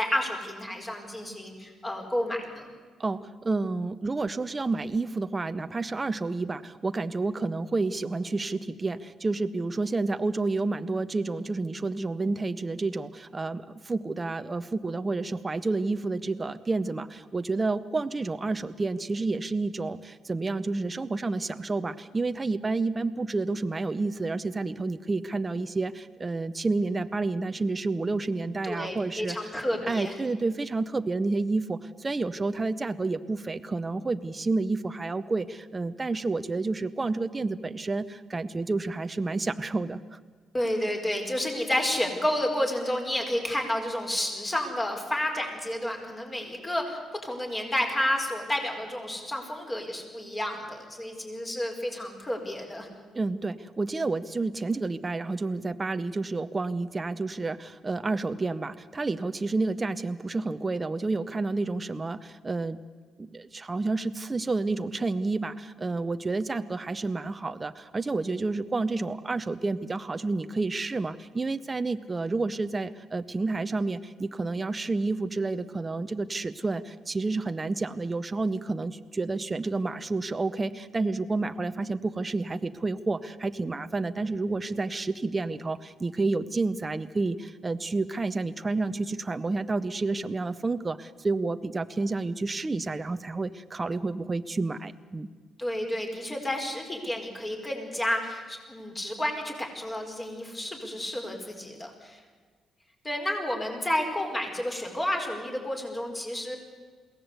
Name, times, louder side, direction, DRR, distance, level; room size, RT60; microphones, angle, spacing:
voice 1, 0.0-2.7 28.6-30.2 40.5-52.9 95.6-102.2 103.0-106.6, left 1 dB, 20° left, 2 dB, 4.6 m, -30 dB
voice 2, 3.0-29.5 29.9-40.2 53.1-62.8 63.2-95.3, right 3 dB, 25° right, 10 dB, 0.7 m, -30 dB
22.0 x 16.5 x 8.2 m, 1.5 s
cardioid pair, 90°, 0 cm